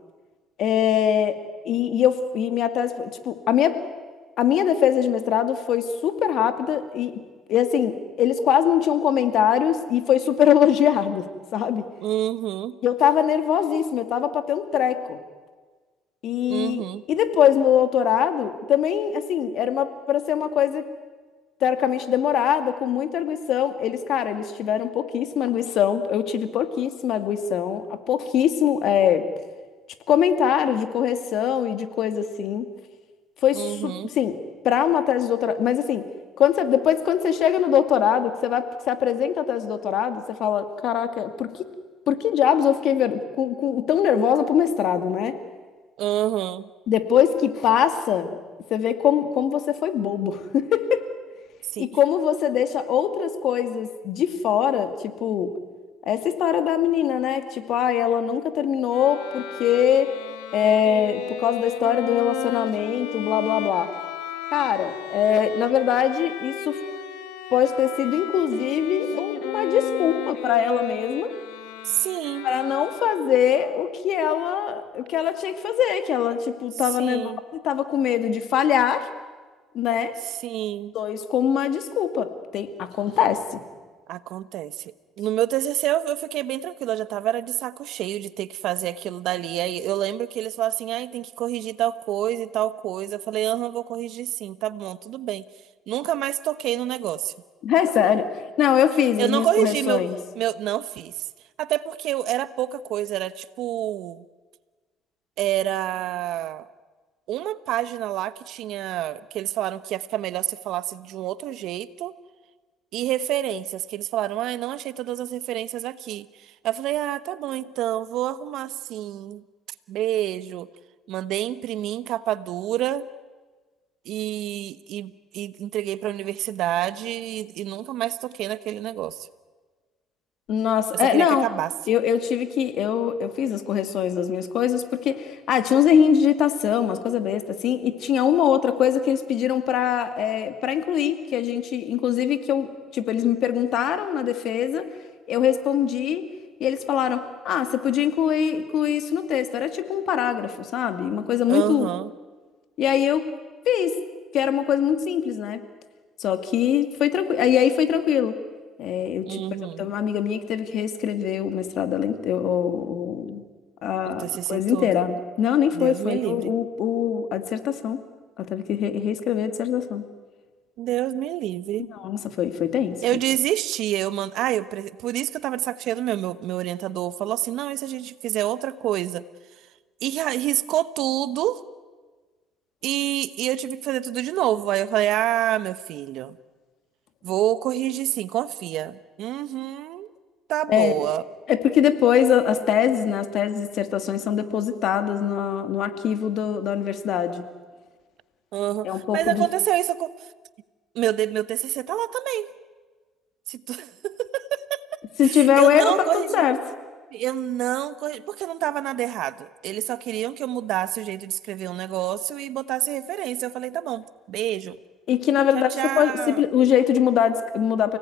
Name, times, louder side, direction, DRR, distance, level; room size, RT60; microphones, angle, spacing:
voice 1, 0.6-1.4 1.6-3.8 4.4-7.2 7.5-11.9 12.8-15.2 16.2-16.8 17.1-20.8 21.6-29.2 30.1-32.7 33.4-36.1 36.4-41.7 42.1-45.4 46.9-48.4 48.7-51.0 51.8-55.5 56.1-60.2 60.5-63.9 64.5-66.7 67.5-71.4 72.4-79.1 79.7-80.1 80.9-83.6 97.6-98.3 98.6-100.2 130.5-131.5 131.9-144.9 145.3-146.3 146.6-151.9 152.8-153.3 153.7-154.0 154.3-155.6 156.2-158.4 158.8-159.4 159.8-163.4 163.8-168.0 168.4-170.0 172.0-173.0 190.7-190.9 191.5-197.4 198.8-199.5 205.2-206.6 215.1-215.7 216.0-218.0, left 9 dB, 70° left, 9 dB, 2.4 m, -22 dB
voice 2, 12.0-12.8 16.5-17.0 33.5-34.1 46.0-46.7 51.7-51.9 71.8-72.5 77.0-77.4 80.4-80.9 84.1-84.8 85.2-95.4 95.9-97.3 99.2-100.1 100.4-101.1 101.6-104.2 105.4-106.7 107.3-112.2 112.9-119.4 119.9-120.7 121.1-123.1 124.1-129.3 131.1-131.7 151.5-152.1 159.3-159.9 164.1-165.0 165.7-166.5 170.8-172.0 173.0-179.2 180.0-181.6 182.8-186.4 187.2-190.1 190.5-191.2 198.5-200.1 200.9-202.5 203.5-204.8 205.2-206.4 207.1-214.8 215.5-216.4, right 13 dB, 75° right, 15 dB, 1.0 m, -27 dB
Bowed string instrument, 58.9-73.6, left 11 dB, 90° left, 2.1 m, -34 dB
29.5 x 18.5 x 9.4 m, 1.4 s
supercardioid pair, 80°, 0 cm